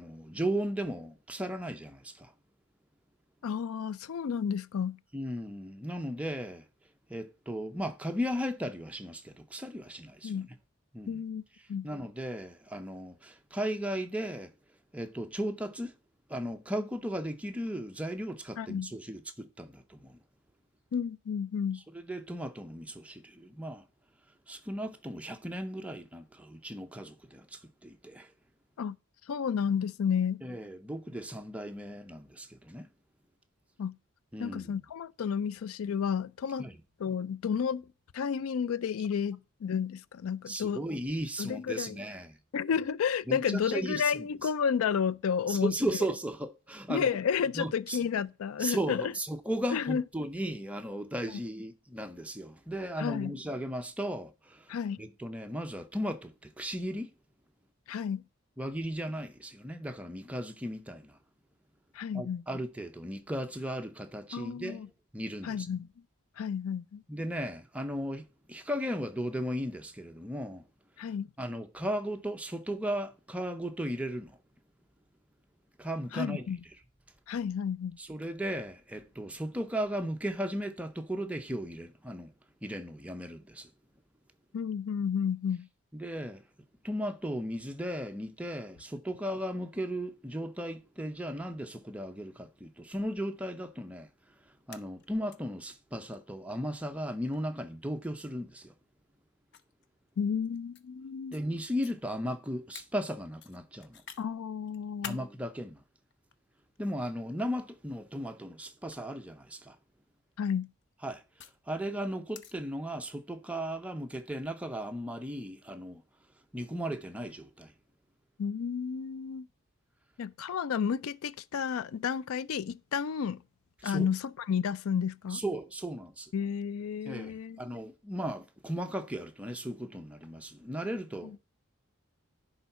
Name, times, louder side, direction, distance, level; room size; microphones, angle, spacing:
voice 1, 0.0-2.3 5.1-6.6 7.1-10.5 10.9-11.2 11.8-14.5 14.9-15.9 16.3-20.2 22.1-23.8 24.5-28.3 30.4-32.9 34.3-34.7 36.6-36.7 40.5-42.4 43.3-44.5 45.5-47.1 47.6-48.0 48.6-57.1 58.6-61.2 62.1-64.8 65.1-65.7 67.1-70.6 71.4-74.4 75.8-76.5 78.0-82.3 82.6-83.7 85.9-86.4 86.8-94.1 94.7-98.7 101.3-104.0 105.0-105.8 106.8-109.8 111.0-111.2 111.7-116.0 116.5-117.7 123.8-124.1 125.3-126.3 127.1-131.4, equal, 5° right, 0.6 m, -36 dB
voice 2, 3.4-5.0 10.2-10.5 11.1-11.4 11.7-11.9 18.6-18.9 20.9-21.8 28.8-29.0 29.3-30.4 33.8-34.0 34.4-36.7 37.0-37.8 38.1-40.8 41.4-42.0 42.5-45.7 46.9-49.1 49.7-50.0 53.0-53.4 54.7-55.0 57.9-58.2 61.9-62.4 64.3-64.9 65.4-65.9 66.4-67.0 71.0-71.3 76.1-76.6 77.3-78.0 84.5-85.7 100.2-101.4 104.2-105.2 110.4-110.7 118.4-119.5 120.2-123.4 123.8-125.4 126.3-127.6 131.2-131.3, left 7 dB, 80° left, 0.4 m, -31 dB
sound 1, 94.6-95.4 95.7-95.8 96.1-96.2 97.3-97.6 98.6-98.7 99.5-100.9 101.3-101.5 101.8-101.9 102.7-102.9 103.4-104.2 104.7-105.3 106.1-106.9 107.9-108.1 108.8-109.0 110.3-111.6 112.3-112.6, left 7 dB, 55° left, 0.7 m, -46 dB
10.5 x 3.9 x 5.4 m
head